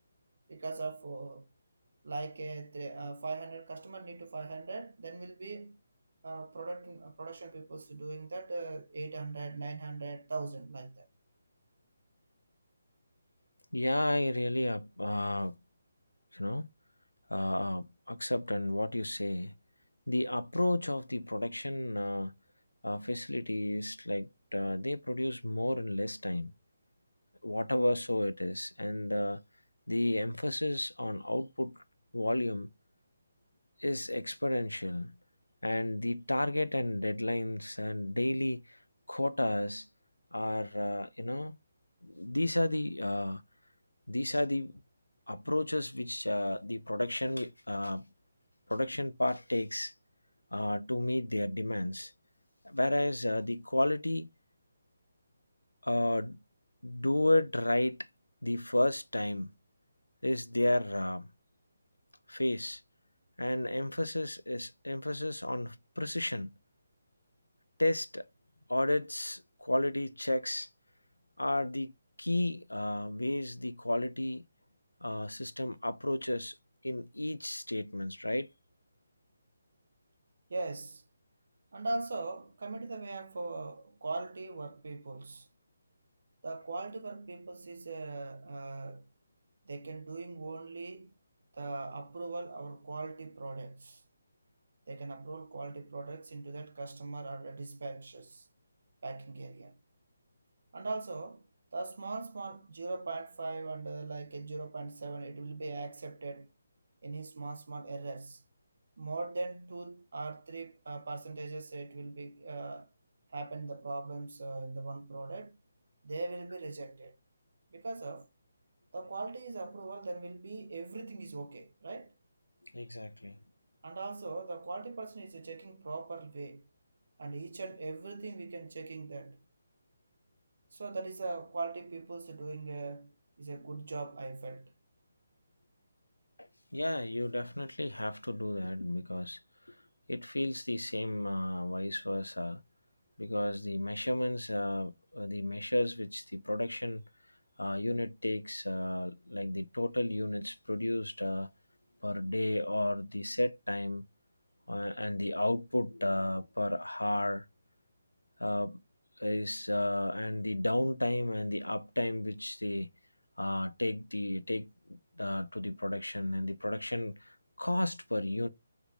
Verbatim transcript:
because of uh, like uh, the, uh, five hundred customer need to five hundred, then will be uh, product uh, production people doing that uh, eight hundred like that. Yeah, I really uh, uh, you know uh, accept and what you say. The approach of the production uh, uh, facility is like uh, they produce more in less time, whatever so it is, and uh, the emphasis on output volume is exponential, and the target and deadlines and daily quotas are uh, you know these are the uh, these are the approaches which uh, the production uh, production part takes uh, to meet their demands, whereas uh, the quality uh, do it right the first time is their uh, phase, and emphasis is emphasis on precision. Test audits, quality checks are the key uh, ways the quality uh, system approaches in each statements, right? Yes, and also coming to the way of uh, quality work peoples. The quality work peoples is uh, uh, they can doing only the approval our quality products. They can upload quality products into that customer or the dispatches packing area. And also the small small zero point zero point five and uh, like a zero point zero point seven, it will be accepted any small small errors. More than two or three uh, percentages, it will be uh, happen the problems uh, in the one product. They will be rejected because of the quality is approval. Then will be everything is okay, right? Exactly. And also the quality person is checking proper way, and each and everything we can checking that. So that is a quality people doing a, is a good job, I felt. Yeah, you definitely have to do that because it feels the same uh, vice versa, because the measurements uh, uh, the measures which the production uh, unit takes, uh, like the total units produced uh, per day or the set time, uh, and the output uh, per hour, uh, is uh, and the downtime and the uptime which they uh, take the take uh, to the production, and the production cost per unit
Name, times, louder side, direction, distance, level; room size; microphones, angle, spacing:
voice 1, 0.5-1.5 2.0-5.8 6.2-11.1 80.5-81.0 81.7-85.5 86.4-89.1 89.7-91.1 91.5-94.0 94.9-98.5 99.0-99.8 100.7-101.5 101.7-106.5 107.0-108.4 109.0-112.9 113.3-115.6 116.0-117.2 117.7-118.3 118.9-122.1 123.8-126.7 127.2-129.4 130.7-134.7, right 3 dB, 60° right, 0.6 m, -40 dB
voice 2, 13.7-15.5 16.3-16.7 17.3-19.5 20.1-22.3 22.8-26.5 27.4-29.4 29.9-31.7 32.1-32.7 33.8-35.1 35.6-38.8 39.1-39.9 40.3-41.5 42.0-43.4 44.1-44.7 45.3-48.0 48.7-49.9 50.5-52.1 52.6-54.3 55.8-56.4 56.8-58.0 58.4-59.5 60.2-61.3 62.3-62.8 63.4-66.5 67.8-68.2 68.7-70.7 71.4-71.9 72.2-74.4 75.0-76.5 76.8-78.5 122.7-123.4 136.7-139.4 140.1-142.6 143.2-147.0 147.6-151.5 152.0-154.1 154.7-157.4 158.4-158.8 159.2-162.9 163.4-167.3 167.6-168.5, left 1 dB, 90° left, 0.3 m, -32 dB
3.3 x 3.1 x 2.4 m
figure-of-eight pair, 145°, 0 cm